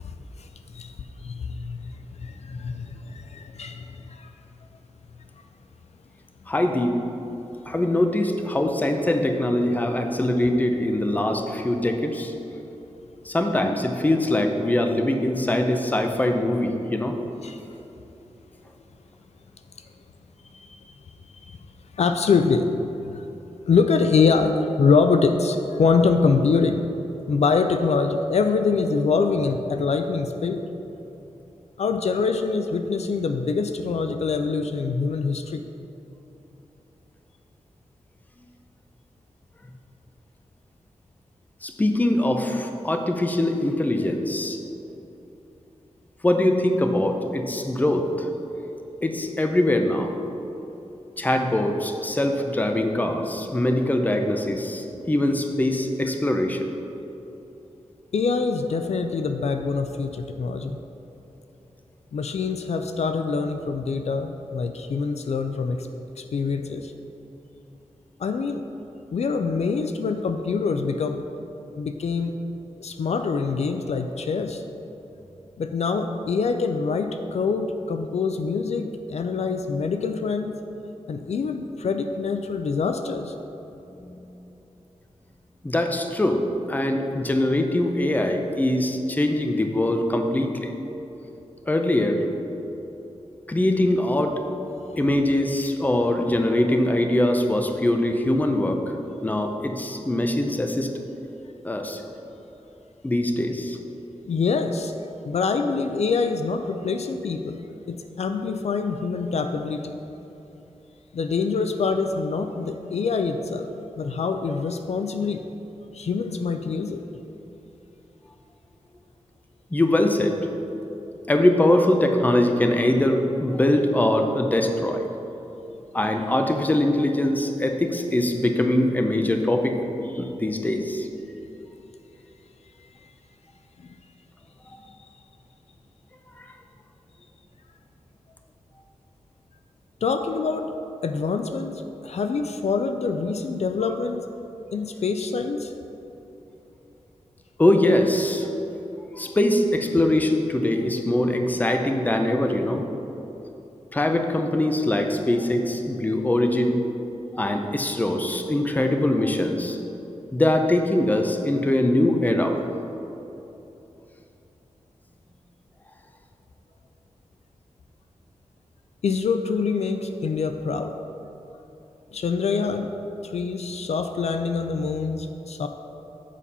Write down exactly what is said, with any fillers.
Hi Deep, have you noticed how science and technology have accelerated in the last few decades? Sometimes it feels like we are living inside a sci fi movie, you know? Absolutely. Look at A I, robotics, quantum computing, biotechnology. Everything is evolving in, at lightning speed. Our generation is witnessing the biggest technological evolution in human history. Speaking of artificial intelligence, what do you think about its growth? It's everywhere now. Chatbots, self driving cars, medical diagnosis, even space exploration. A I is definitely the backbone of future technology. Machines have started learning from data like humans learn from ex- experiences. I mean, we are amazed when computers become became smarter in games like chess. But now A I can write code, compose music, analyze medical trends, and even predict natural disasters. That's true, and generative A I is changing the world completely. Earlier, creating art, images, or generating ideas was purely human work. Now it's machines assist us these days. Yes, but I believe A I is not replacing people. It's amplifying human capability. The dangerous part is not the A I itself, but how irresponsibly humans might use it. You well said. Every powerful technology can either build or destroy. And artificial intelligence ethics is becoming a major topic these days. Talking about advancements, have you followed the recent developments in space science? Oh, yes. Space exploration today is more exciting than ever, you know. Private companies like SpaceX, Blue Origin, and ISRO's incredible missions, they are taking us into a new era. ISRO truly makes India proud. Chandrayaan three's soft landing on the moon's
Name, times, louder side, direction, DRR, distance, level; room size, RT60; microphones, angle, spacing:
voice 1, 1.2-1.9 2.2-4.3 17.4-17.6 20.5-20.9 21.5-21.6 21.9-22.9 23.1-23.2 23.7-26.8 27.3-30.6 31.8-35.6 58.1-60.8 62.1-65.9 66.2-66.9 68.2-68.6 69.1-71.2 71.8-72.3 72.8-74.6 75.6-80.5 81.1-83.3 104.3-104.9 105.2-107.6 107.9-110.0 111.1-115.4 115.9-117.0 140.0-140.7 141.0-144.2 144.7-145.7 169.0-170.9 172.1-172.9 173.2-175.7, left 4 dB, 70° left, 7 dB, 0.4 m, -25 dB
voice 2, 6.5-7.0 7.7-12.3 13.3-17.1 41.6-44.6 46.2-48.3 49.0-50.1 51.2-56.7 84.0-84.3 85.6-90.7 91.7-92.2 93.5-94.4 95.0-98.8 99.2-100.9 101.6-102.0 103.0-103.8 119.7-120.3 121.3-125.0 125.9-129.8 130.1-131.1 136.4-136.5 147.6-148.5 149.1-152.9 153.9-156.8 157.3-159.8 160.3-162.6, left 1 dB, 15° left, 4 dB, 0.5 m, -22 dB
7.3 x 4.2 x 5.4 m, 3.0 s
wide cardioid pair, 135°, 12 cm